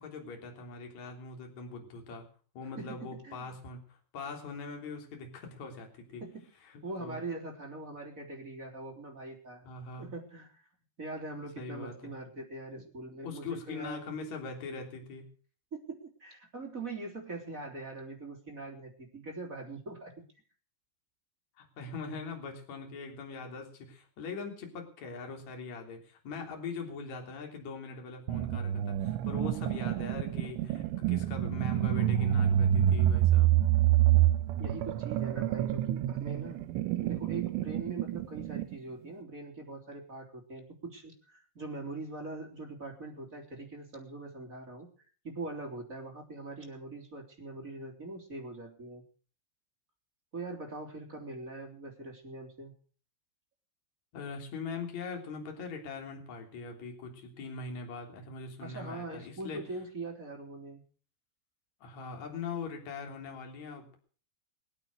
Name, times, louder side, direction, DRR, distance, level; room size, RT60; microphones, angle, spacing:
voice 1, 0.0-2.3 2.5-6.2 7.0-7.2 9.6-10.1 11.6-12.1 13.2-15.2 21.6-33.5 54.1-59.6 61.8-64.0, left 4 dB, 40° left, 3 dB, 4.2 m, -41 dB
voice 2, 2.8-3.5 6.2-6.5 6.8-9.7 10.0-10.6 11.0-14.1 15.7-20.2 34.6-36.6 37.0-44.9 45.2-49.0 50.3-52.7 58.6-60.8, right 2 dB, 20° right, 2 dB, 3.0 m, -42 dB
sound 1, 28.3-38.8, right 12 dB, 80° right, 3.3 m, -27 dB
23.0 x 9.2 x 6.5 m, 0.42 s
omnidirectional pair, 5.6 m